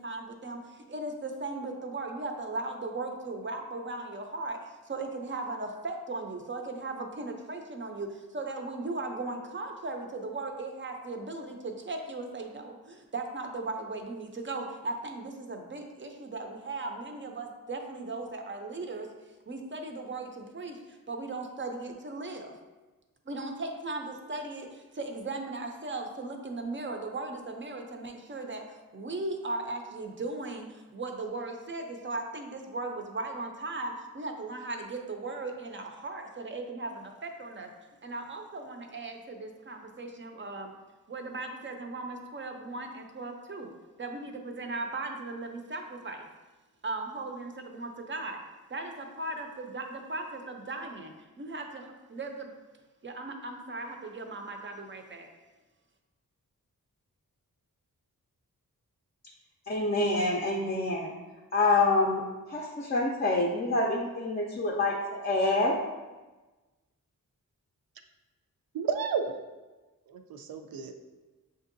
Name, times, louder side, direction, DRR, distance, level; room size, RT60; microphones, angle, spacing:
voice 1, 0.0-19.2 19.5-22.6 23.3-37.7 38.0-40.7 41.1-43.7 44.0-46.3 46.8-48.4 48.7-52.5 53.0-55.3, right 2 dB, 35° right, 4 dB, 0.5 m, -37 dB
voice 2, 59.7-61.1 61.5-62.2 62.5-65.8, left 2 dB, 30° left, -2 dB, 0.4 m, -26 dB
voice 3, 68.7-69.3 70.1-70.9, right 6 dB, 85° right, 6 dB, 0.5 m, -32 dB
7.1 x 2.7 x 2.5 m, 1.2 s
wide cardioid pair, 125°, 35 cm